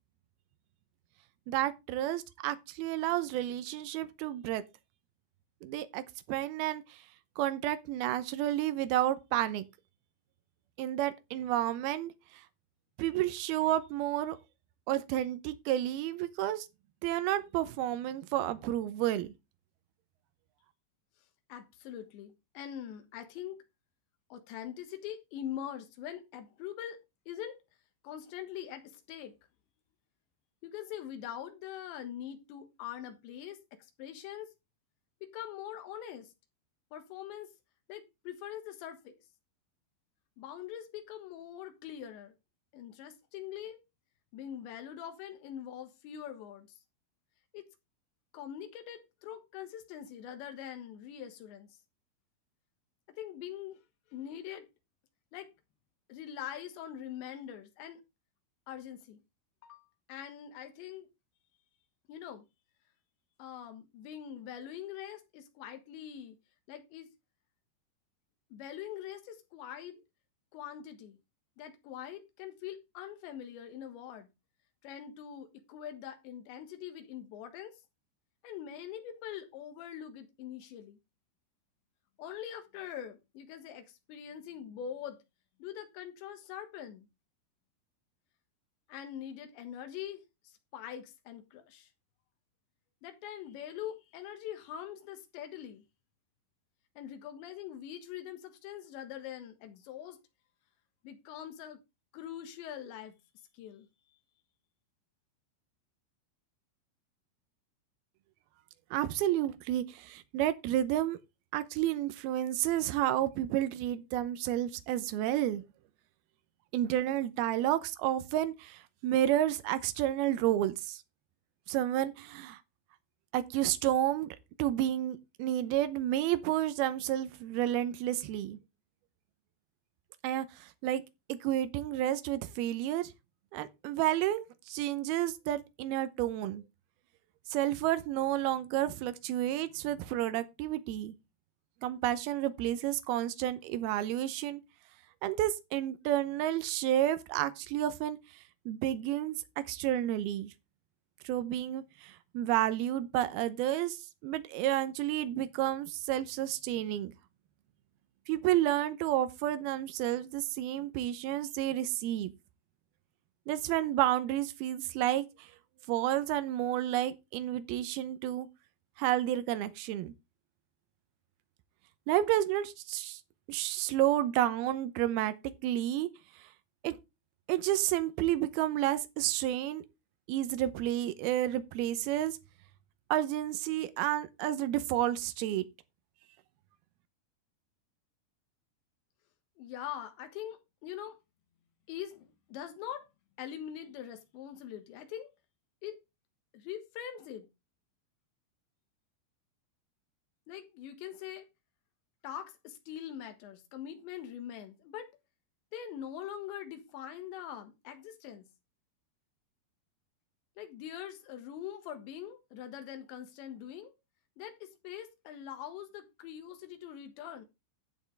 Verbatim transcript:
That trust actually allows relationship to breathe. They expand and contract naturally without panic. In that environment, people show up more authentically because they are not performing for approval. Absolutely. And I think authenticity emerges when approval isn't constantly at stake. You can say without the need to earn a place, expressions become more honest. Performance like preference the surface. Boundaries become more clearer. Interestingly, being valued often involve fewer words. It's communicated through consistency rather than reassurance. I think being needed like relies on reminders and urgency. And I think you know um being valuing rest is quietly like is valuing rest is quite quantity. That quiet can feel unfamiliar in a word, trying to equate the intensity with importance, and many people overlook it initially. Only after you can say experiencing both do the contrast sharpen and needed energy spikes and crush. That time value energy hums the steadily and recognizing which rhythm substance rather than exhaust becomes a crucial life skill. Absolutely. That rhythm actually influences how people treat themselves as well. Internal dialogues often mirrors external roles. Someone accustomed to being needed may push themselves relentlessly, uh, like equating rest with failure and valuing changes that inner tone. Self-worth no longer fluctuates with productivity. Compassion replaces constant evaluation, and this internal shift actually often begins externally through being valued by others, but eventually it becomes self sustaining. People learn to offer themselves the same patience they receive. That's when boundaries feels like walls and more like invitation to healthier connection. Life does not s- slow down dramatically. It it just simply become less strained, ease repla- uh, replaces urgency and as the default state. Yeah, I think you know is does not eliminate the responsibility. I think it reframes it. Like you can say tasks still matters, commitment remains, but they no longer define the existence. Like there's a room for being rather than constant doing. That space allows the curiosity to return.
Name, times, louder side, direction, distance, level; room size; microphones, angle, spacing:
voice 1, 1.5-4.6 5.6-6.0 6.3-7.0 7.4-9.7 10.8-12.4 13.0-14.4 14.9-16.7 17.0-19.3 108.9-111.2 111.5-115.6 116.7-121.0 121.7-122.6 123.3-124.3 124.6-128.6 130.2-131.0 131.3-133.1 133.5-136.6 137.5-141.1 141.8-144.6 145.2-148.2 148.7-150.5 151.2-157.1 158.3-162.3 163.5-165.5 165.9-168.5 169.0-170.1 172.1-173.2 173.5-176.1 176.4-176.5 176.8-177.0 177.5-179.8 180.3-182.4 183.1-185.6, right 13 dB, 80° right, 2.4 m, -31 dB
voice 2, 21.5-23.6 24.3-27.6 28.0-29.3 30.6-34.5 35.2-36.3 36.9-37.5 37.9-39.2 40.4-42.4 42.7-43.8 44.3-46.7 47.5-47.7 48.3-51.8 53.2-53.8 54.1-54.7 55.3-55.5 56.1-58.0 58.7-59.2 59.6-59.8 60.1-61.1 62.1-62.4 63.4-66.4 66.7-67.1 68.5-70.0 70.5-71.2 71.6-74.3 74.8-77.8 78.4-81.0 82.2-85.2 85.6-87.1 88.9-91.9 93.0-95.8 97.0-100.2 101.0-101.8 102.1-103.2 103.5-104.2 189.6-191.2 191.9-193.1 193.4-195.3 195.8-196.0 196.5-197.5 200.5-201.5 202.2-205.1 205.7-208.5 210.6-213.9 214.4-217.5, left 10 dB, 80° left, 3.6 m, -43 dB
11.5 x 7.9 x 3.5 m
omnidirectional pair, 5.3 m